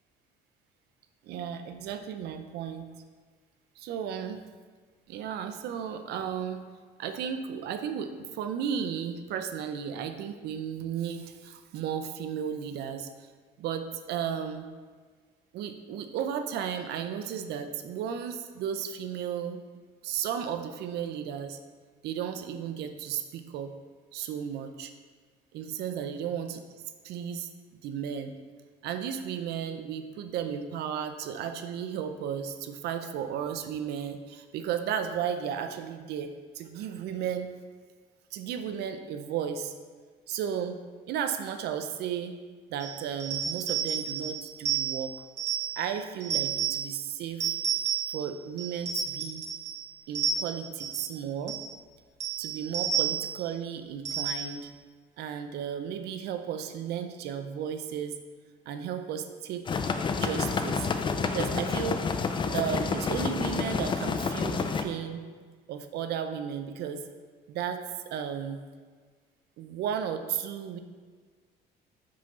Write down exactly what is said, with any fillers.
Yeah, exactly my point. So um, yeah, so um, I think I think we, for me personally, I think we need more female leaders, but um, we, we over time I noticed that once those female some of the female leaders, they don't even get to speak up so much, in the sense that they don't want to please the men, and these women, we put them in power to actually help us to fight for us women, because that's why they are actually there, to give women to give women a voice. So, in as much I would say that um, most of them do not do the work, I feel like it would be safe for women to be in politics more, to be more politically inclined, and uh, maybe help us lend their voices and help us take on justice. Because I feel uh, it's only women that can feel the pain of other women, because that's um, one or two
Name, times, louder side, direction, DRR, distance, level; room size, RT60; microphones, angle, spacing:
voice 1, 1.2-2.9 3.8-4.4 5.1-6.6 7.0-13.1 13.6-14.7 15.5-19.6 20.0-21.6 22.0-23.7 24.1-24.9 25.5-26.6 27.0-28.3 28.8-37.5 38.3-39.7 40.3-40.8 41.1-42.4 42.7-45.1 45.8-47.5 48.1-49.4 50.1-51.6 52.4-54.7 55.2-58.1 58.7-59.8 60.2-60.9 61.2-62.0 62.5-65.2 65.7-67.0 67.5-68.6 69.6-70.8, right 8 dB, 75° right, 8 dB, 0.6 m, -34 dB
sound 1, 42.8-45.8 46.2-46.9 47.4-48.2 48.6-49.8 50.1-51.2 51.5-51.7 52.2-53.4 54.0-54.6, right 8 dB, 45° right, 1.1 m, -31 dB
sound 2, 59.6-64.8, left 5 dB, 30° left, 0.4 m, -29 dB
5.7 x 5.0 x 4.2 m, 1.5 s
cardioid pair, 110°, 17 cm